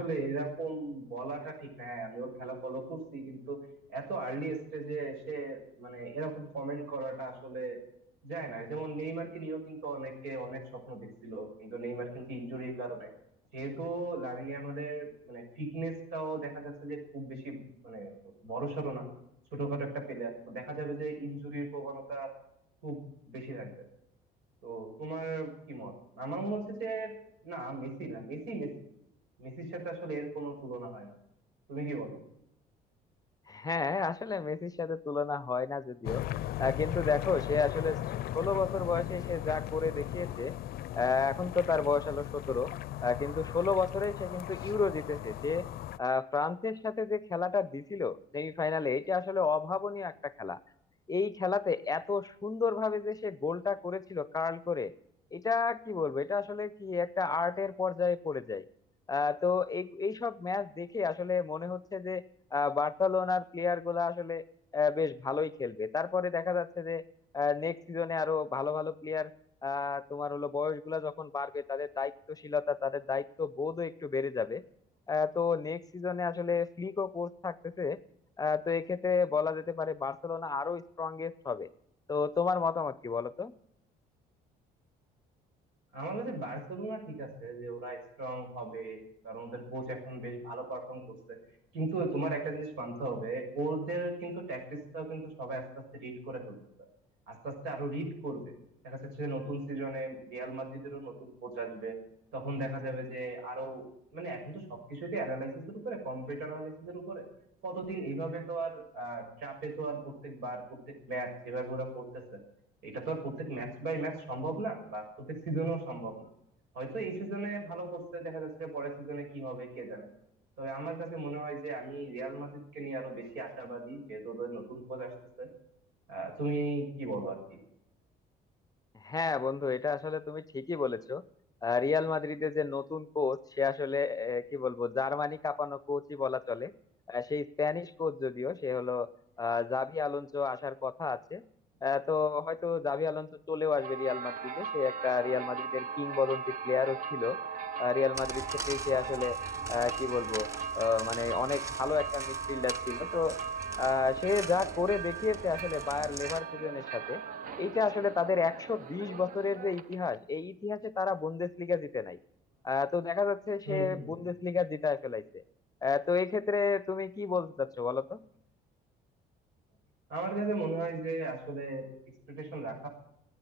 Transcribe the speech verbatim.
আসলে এরকম বলাটা ঠিক না। হ্যাঁ, আমি ওর খেলা ফলো করছি, কিন্তু এত আর্লি স্টেজে এসে মানে এরকম কমেন্ট করাটা আসলে যায় না। যেমন নেইমারকে নিয়েও কিন্তু অনেকে অনেক স্বপ্ন দেখছিল, কিন্তু নেইমার কিন্তু ইনজুরির কারণে, যেহেতু লামিন আমাদের মানে ফিটনেসটাও দেখা যাচ্ছে যে খুব বেশি মানে বড় সড়ো না, ছোটখাটো একটা প্লেয়ার, তো দেখা যাবে যে ইনজুরির প্রবণতা খুব বেশি থাকবে। তো তোমার কি মত? আমার মনে হচ্ছে যে না, মেসি না, মেসি মেসি মেসির সাথে আসলে এর কোনো তুলনা হয় না। তুমি কি বলো? হ্যাঁ, আসলে মেসির সাথে তুলনা হয় না যদিও, আহ, কিন্তু দেখো সে আসলে ষোলো বছর বয়সে সে যা করে দেখিয়েছে। আহ, এখন তো তার বয়স হলো সতেরো, কিন্তু ষোলো বছরে সে কিন্তু ইউরো জিতেছে। সে আহ, ফ্রান্সের সাথে যে খেলাটা দিছিল সেমিফাইনালে, এটা আসলে অভাবনীয় একটা খেলা। এই খেলাতে এত সুন্দরভাবে যে সে গোলটা করেছিল কার্ল করে, এটা কি বলবো, এটা আসলে কি একটা আর্টের পর্যায়ে পড়ে যায়। আহ, তো এই এইসব ম্যাচ দেখে আসলে মনে হচ্ছে যে আহ, বার্সেলোনার প্লেয়ার গুলা আসলে আহ, বেশ ভালোই খেলবে। তারপরে দেখা যাচ্ছে যে নেক্সট সিজনে আরো ভালো ভালো প্লেয়ার, তোমার হলো বয়সগুলা যখন বাড়বে, তাদের দায়িত্বশীলতা, তাদের দায়িত্ব বোধও একটু বেড়ে যাবে। আহ, তো নেক্সট সিজনে আসলে ফ্লিকও কোচ থাকতেছে। আহ, তো এক্ষেত্রে বলা যেতে পারে বার্সেলোনা আরো স্ট্রংগেস্ট হবে। তো তোমার মতামত কি বলো তো? আমার কাছে বার্সেলোনা ঠিক আছে যে ওরা স্ট্রং হবে, কারণ ওদের কোচ এখন বেশ ভালো পারফর্ম করছে। কিন্তু তোমার একটা জিনিস মানতে হবে, ওদের কিন্তু ট্যাকটিক্সটাও কিন্তু সবাই আস্তে আস্তে রিড করে ফেলতেছে, আস্তে আস্তে আরো রিড করবে। দেখা যাচ্ছে নতুন সিজনে রিয়াল মাদ্রিদেরও নতুন কোচ আসবে, তখন দেখা যাবে যে আরো মানে এখন তো সবকিছুই অ্যানালাইসিসের উপরে, কম্পিউটার অ্যানালাইসিসের উপরে। কতদিন এইভাবে তো আর আহ, চাপে তো আর প্রত্যেকবার প্রত্যেক ম্যাচ যেভাবে ওরা করতেছে, এটা তো আর প্রত্যেক ম্যাচ বাই ম্যাচ সম্ভব না, বা প্রত্যেক সিজনেও সম্ভব না। হয়তো এই সিজনে ভালো করতে, দেখা যাচ্ছে পরের সিজনে কি হবে কে জানে। তবে আমার কাছে মনে হয় যে আমি রিয়াল মাদ্রিদকে নিয়ে আরো বেশি আশাবাদী, যেহেতু ওদের নতুন কোচ আসতেছে। আহ, তুমি কি বলো আর কি? হ্যাঁ বন্ধু, এটা আসলে তুমি ঠিকই বলেছো। আহ, রিয়াল মাদ্রিদের যে নতুন কোচ, সে আসলে আহ, কি বলবো, জার্মানি কাঁপানো কোচই বলা চলে। আহ, সেই স্প্যানিশ কোচ, যদিও সে হলো আহ, জাভি আলোনসো আসার কথা আছে। আহ, তো হয়তো জাভি আলোনসো চলেও আসবে রিয়াল মাদ্রিদে। সে একটা রিয়াল মাদ্রিদের কিংবদন্তি প্লেয়ারও ছিল। আহ, রিয়াল মাদ্রিদ থেকে সে আসলে আহ, কি বলবো, আহ, মানে অনেক ভালো একটা মিডফিল্ডার ছিল। তো আহ, সে যা করে দেখিয়েছে আসলে বায়ার লেভারকুসেনের সাথে, এইটা আসলে তাদের একশো বিশ বছরের যে ইতিহাস, এই ইতিহাসে তারা বুন্দেসলিগা জিতে নাই। আহ, তো দেখা যাচ্ছে সে হম হম। বুন্দেসলিগা জিতায় ফেলাইছে। আহ, তো এই ক্ষেত্রে তুমি কি বলতে চাচ্ছো বলো তো? আমার কাছে মনে হয় যে আসলে এক্সপেকটেশন রাখা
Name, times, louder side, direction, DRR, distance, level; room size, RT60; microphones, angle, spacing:
voice 1, 0.0-3.6 3.9-7.8 8.2-13.1 13.5-19.0 19.5-22.3 22.8-23.0 23.3-23.9 24.6-27.1 27.4-28.7 29.4-31.1 31.7-32.2 85.9-91.4 91.7-96.6 97.3-98.5 98.8-102.0 102.3-103.8 104.1-107.2 107.6-110.8 111.1-112.4 112.8-116.3 116.7-120.1 120.6-125.1 125.4-125.5 126.1-127.6 163.7-164.2 170.1-171.9 172.3-172.9, right 2 dB, 90° right, 1 dB, 6.5 m, -37 dB
voice 2, 33.5-36.2 36.6-38.0 38.3-40.5 40.9-42.7 43.0-45.7 46.0-50.6 51.1-54.9 55.3-58.6 59.1-62.2 62.5-64.4 64.7-67.0 67.3-69.3 69.6-74.6 75.1-78.0 78.4-81.7 82.1-83.5 129.0-131.2 131.6-136.7 137.1-139.1 139.4-141.4 141.8-147.4 147.8-149.4 149.7-150.5 150.7-153.4 153.8-157.2 157.6-162.2 162.6-165.2 165.8-168.2, left 5 dB, 20° left, 17 dB, 0.6 m, -31 dB
sound 1, 36.0-46.0, left 14 dB, 65° left, 0.5 m, -37 dB
sound 2, 143.7-160.2, right 6 dB, 55° right, 0.9 m, -38 dB
sound 3, 148.1-156.4, right 3 dB, 20° right, 0.6 m, -43 dB
14.0 x 9.5 x 9.6 m, 0.75 s
cardioid pair, 110°, 17 cm